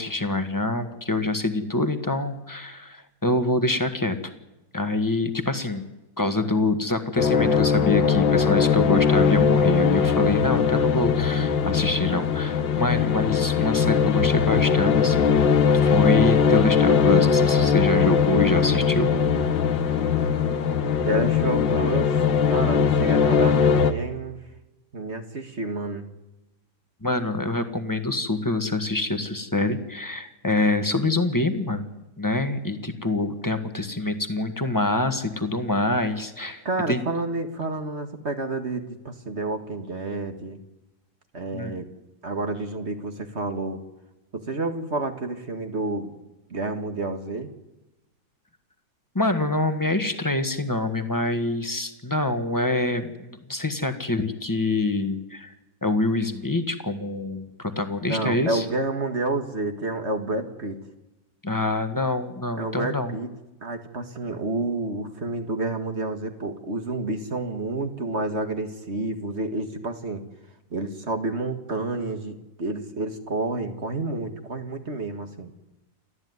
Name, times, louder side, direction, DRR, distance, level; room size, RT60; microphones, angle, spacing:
voice 1, 0.0-4.2 4.7-5.8 6.2-15.3 15.8-19.1 27.0-31.9 32.2-36.6 36.9-37.0 41.5-41.7 49.1-55.5 55.8-58.6 61.4-63.1, left 2 dB, 10° left, 8 dB, 1.5 m, -25 dB
sound 1, 7.2-23.9, left 6 dB, 75° left, 1.9 m, -20 dB
voice 2, 21.1-22.1 22.5-24.4 24.9-26.1 36.7-40.6 41.3-41.9 42.2-43.8 44.3-46.1 46.5-47.5 58.1-60.8 62.6-63.3 63.6-70.2 70.7-75.5, right 2 dB, 35° right, 7 dB, 1.9 m, -29 dB
29.0 x 13.0 x 9.6 m, 1.0 s
omnidirectional pair, 2.1 m